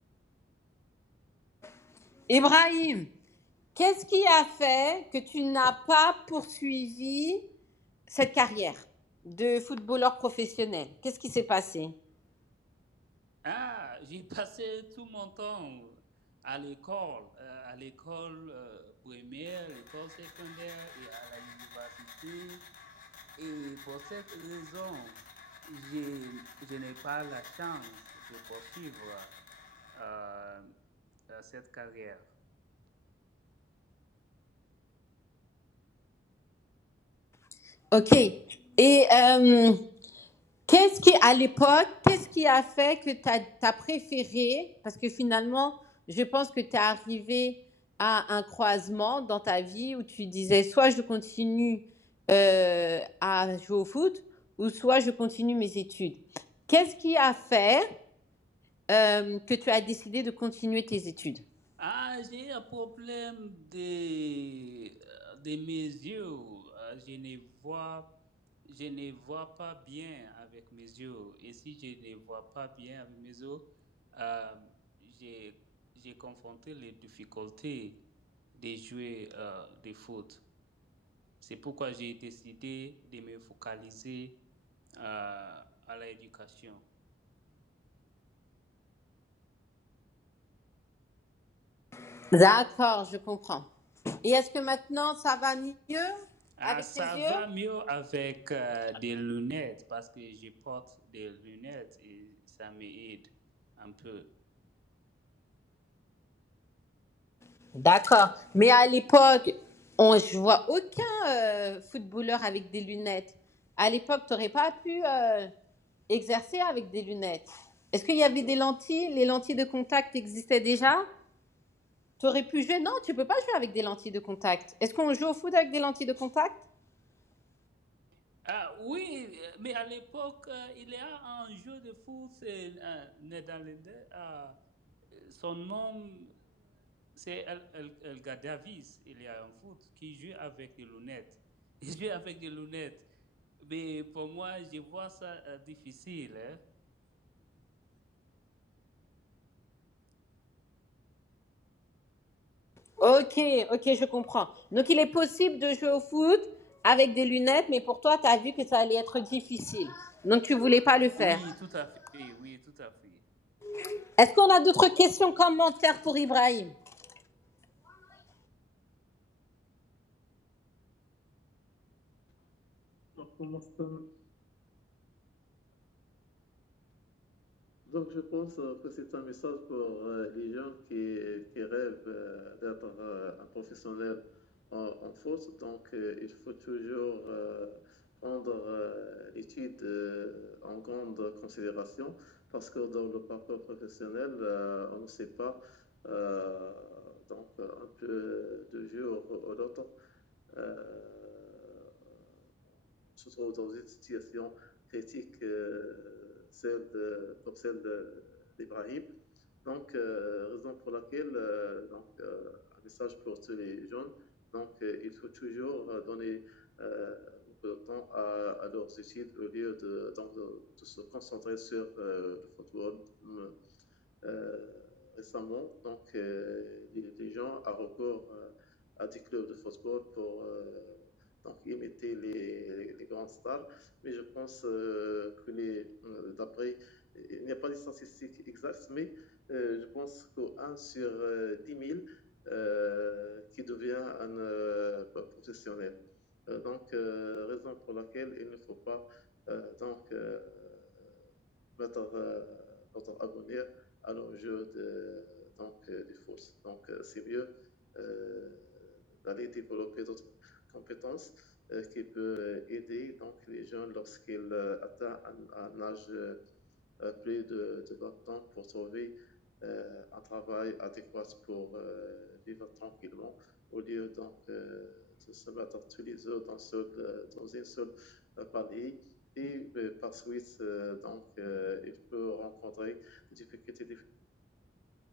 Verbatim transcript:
Ibrahim, qu'est-ce qui a fait que tu n'as pas poursuivi cette carrière de footballeur professionnel? Qu'est-ce qui s'est passé? Ah, j'ai passé tout mon temps à l'école, euh, à l'école euh, primaire, l'école secondaire et à l'université. Et pour cette raison, je n'ai pas la chance de poursuivre euh, cette carrière. Ok. Et euh, qu'est-ce qui, à l'époque, qu'est-ce qui a fait que tu as préféré, parce que finalement, je pense que tu es arrivé à un croisement dans ta vie où tu disais soit je continue euh, à jouer au foot ou soit je continue mes études. Qu'est-ce qui a fait euh, que tu as décidé de continuer tes études? Ah, j'ai un problème de, de mes yeux. Je ne vois Je ne vois pas bien avec mes yeux. Et si je ne vois pas bien avec mes yeux, euh, j'ai, j'ai confronté les difficultés de jouer euh, du foot. C'est pourquoi j'ai décidé de me focaliser euh, à l'éducation. D'accord, je comprends. Et est-ce que maintenant ça va mieux? Avec ah, ça yeux? va mieux avec euh, des lunettes parce que je porte des lunettes et ça m'aide un peu. D'accord. Mais à l'époque, on, je vois aucun euh, footballeur avec des lunettes. À l'époque, tu n'aurais pas pu euh, exercer avec des lunettes. Est-ce qu'il y avait des lentilles? Les lentilles de contact existaient déjà? Tu aurais pu jouer? Non, tu ne peux pas jouer avec des lentilles de contact. Est-ce qu'on joue au foot avec des lentilles de contact? Ah, oui, mais à l'époque, euh, il y a un jeu de foot euh, néerlandais. Euh, son nom, c'est El, El, Elga Davis. Il y a un foot qui joue avec des lunettes. Il joue avec des lunettes. Mais pour moi, je vois ça euh, difficile. Hein? Ok, ok, je comprends. Donc, il est possible de jouer au foot avec des lunettes, mais pour toi, tu as vu que ça allait être difficile. Donc, tu ne voulais pas le faire. Oui, tout à fait. Oui, tout à fait. Est-ce qu'on a d'autres questions, commentaires pour Ibrahim? Donc, je pense que c'est un message pour euh, les gens qui, qui rêvent euh, d'être euh, un professionnel en, en foot. Donc, euh, il faut toujours euh, prendre euh, l'étude euh, en grande considération parce que dans le parcours professionnel, euh, on ne sait pas. Euh, donc, un peu de jour au l'autre, euh, se trouve dans une situation critique. Euh, Celle de, comme celle d'Ibrahim. Donc, euh, raison pour laquelle, euh, donc, euh, un message pour tous les jeunes, donc, euh, il faut toujours donner euh, un peu de temps à, à leurs études au lieu de, donc, de, de se concentrer sur euh, le football. Euh, récemment, donc, euh, les, les gens ont recours à des clubs de football pour euh, donc imiter les, les grandes stars, mais je pense euh, que les, euh, d'après, il n'y a pas de statistiques exactes, mais euh, je pense qu'un sur euh, dix mille euh, qui devient un euh, professionnel. Euh, donc, euh, raison pour laquelle il ne faut pas euh, donc, euh, mettre euh, notre avenir à l'enjeu de, donc, euh, du foot. Donc, euh, c'est mieux euh, d'aller développer d'autres compétences euh, qui peuvent aider donc, les jeunes lorsqu'ils euh, atteignent un, un âge euh, plus de, de vingt ans pour trouver euh, un travail adéquat pour euh, vivre tranquillement au lieu donc, euh, de se mettre tous les œufs dans, seul, euh, dans une seule euh, panier et euh, par suite euh, donc, euh, il peut rencontrer des difficultés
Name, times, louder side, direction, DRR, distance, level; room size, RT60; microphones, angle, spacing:
voice 1, 2.3-3.1 3.8-7.4 8.1-8.8 9.3-11.9 37.9-38.3 38.8-39.8 40.1-40.3 40.7-45.7 46.1-47.5 48.0-51.8 52.3-54.1 54.6-56.1 56.7-57.9 58.9-61.4 91.9-93.6 94.1-96.2 96.6-96.7 97.2-97.4 107.7-109.5 110.0-113.2 113.8-115.5 116.1-117.6 117.9-121.1 122.2-126.5 153.0-156.4 156.8-161.4 163.6-166.7, left 3 dB, 15° left, 16 dB, 0.3 m, -25 dB
voice 2, 13.4-16.0 16.4-22.6 23.4-25.1 25.6-29.3 29.9-30.7 31.3-32.2 61.8-68.0 68.7-73.6 74.1-74.7 75.0-75.5 76.0-77.9 78.5-80.4 81.4-84.3 84.9-86.8 96.6-100.8 101.1-103.2 103.8-104.2 128.4-134.5 135.1-136.3 137.2-141.2 141.8-142.9 143.6-146.6 161.2-163.2, right 4 dB, 60° right, 14 dB, 0.7 m, -41 dB
sound 1, 19.4-30.1, left 5 dB, 50° left, 1.3 m, -51 dB
voice 3, 173.2-174.0 177.9-184.3 184.7-200.1 200.5-202.2 203.3-209.0 209.6-214.1 214.5-222.4 222.7-223.5 224.2-228.5 229.0-231.1 231.4-245.9 246.5-249.2 249.5-251.3 251.8-253.7 254.0-257.5 257.9-266.4 267.0-269.1 269.6-273.3 273.7-278.9 279.4-283.6 283.9-284.0, left 3 dB, 85° left, 11 dB, 0.8 m, -40 dB
17.0 x 7.7 x 3.7 m, 0.68 s
head